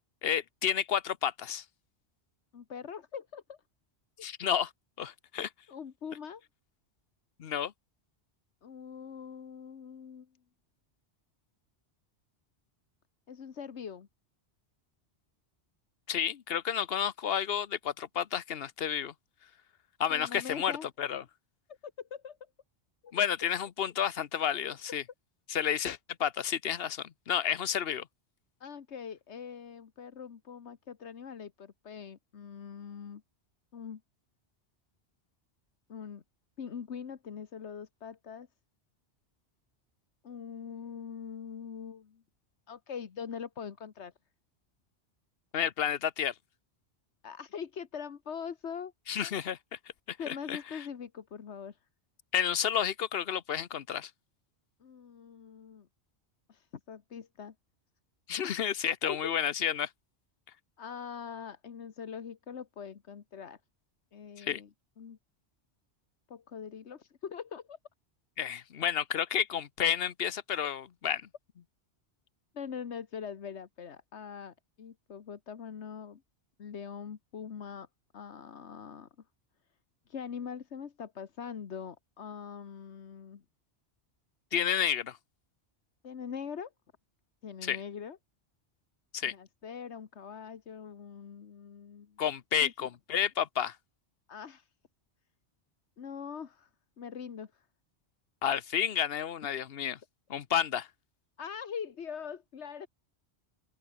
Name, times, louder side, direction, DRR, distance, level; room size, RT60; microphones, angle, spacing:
voice 1, 0.2-1.6 4.2-4.7 5.0-5.5 7.4-7.7 16.1-19.1 20.0-21.2 23.1-25.0 25.5-28.1 45.5-46.3 49.1-49.6 50.1-50.9 52.3-54.1 58.3-59.9 64.4-64.6 68.4-71.2 84.5-85.2 87.6-87.8 89.1-89.3 92.2-93.8 98.4-100.0 100.3-100.9, left 9 dB, 65° left, 1.0 m, -31 dB
voice 2, 2.5-3.6 5.7-6.4 8.6-10.3 13.3-14.1 20.1-20.9 21.8-22.4 23.0-23.2 28.6-33.2 33.7-34.0 35.9-36.2 36.6-38.5 40.2-42.2 42.7-44.1 47.2-48.9 50.2-51.8 54.8-55.9 56.5-57.5 59.1-59.3 60.8-63.6 64.1-64.7 65.0-65.2 66.3-67.8 72.5-76.2 76.6-77.9 78.1-79.1 80.1-83.4 86.0-86.7 87.4-88.2 89.2-92.2 92.6-92.7 94.3-94.6 96.0-96.7 97.0-97.5 101.4-102.9, left 7 dB, 85° left, 1.5 m, -42 dB
open air
omnidirectional pair, 1.1 m